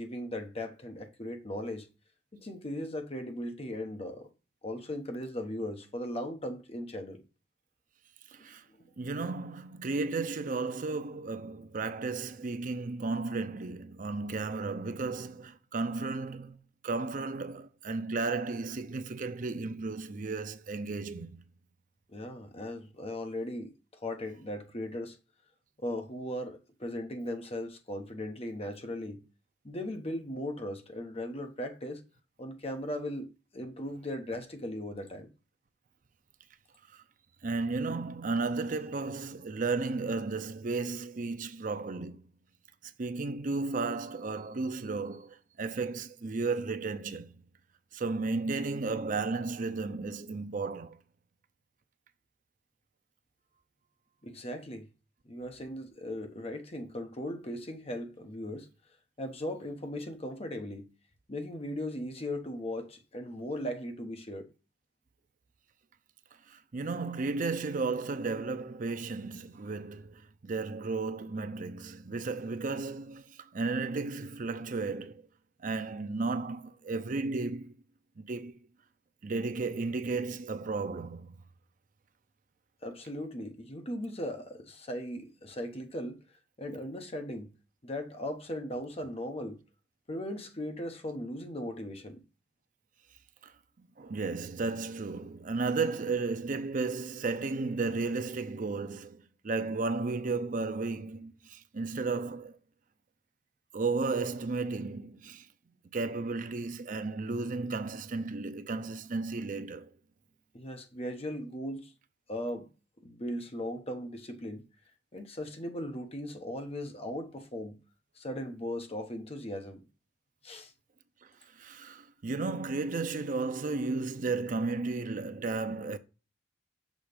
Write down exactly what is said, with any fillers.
giving the depth and accurate knowledge, which increases the credibility and uh, also encourages the viewers for the long term in channel. You know, creators should also uh, practice speaking confidently on camera because confront, confront and clarity significantly improves viewers' engagement. Yeah, as I already thought it, that creators uh, who are presenting themselves confidently, naturally, they will build more trust, and regular practice on camera will improve their drastically over the time. And you know, another tip is learning uh, the space speech properly. Speaking too fast or too slow affects viewer retention. So, maintaining a balanced rhythm is important. Exactly. You are saying the uh, right thing. Controlled pacing help viewers absorb information comfortably, making videos easier to watch and more likely to be shared. You know, creators should also develop patience with their growth metrics bes- because analytics fluctuate and not every dip, dip dedica- indicates a problem. Absolutely. YouTube is a cy- cyclical, and understanding that ups and downs are normal prevents creators from losing the motivation. Yes, that's true. Another uh, step is setting the realistic goals, like one video per week, instead of overestimating capabilities and losing consistent consistency later. Yes, gradual goals uh, builds long-term discipline, and sustainable routines always outperform sudden burst of enthusiasm. You know, creators should also use their community l- tab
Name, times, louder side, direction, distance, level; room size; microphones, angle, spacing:
voice 1, 0.0-1.9 2.3-4.3 4.6-7.2 22.1-25.2 25.8-29.2 29.6-32.0 32.4-35.3 54.2-54.9 55.2-58.7 59.2-60.9 61.3-64.5 82.8-86.2 86.6-87.5 87.8-89.6 90.1-92.2 110.5-111.9 112.3-112.7 113.0-114.6 115.1-117.8 118.2-119.8 120.4-120.7, left 1 dB, 35° left, 1.1 m, -38 dB
voice 2, 8.3-8.6 9.0-16.6 16.8-21.4 37.4-42.2 43.0-47.3 47.9-51.0 66.5-75.3 75.6-77.7 78.2-78.5 79.2-81.3 93.4-93.5 93.8-102.6 103.7-105.5 105.9-109.9 121.6-126.0, right 3 dB, 50° right, 0.6 m, -34 dB
6.3 x 3.1 x 5.1 m
head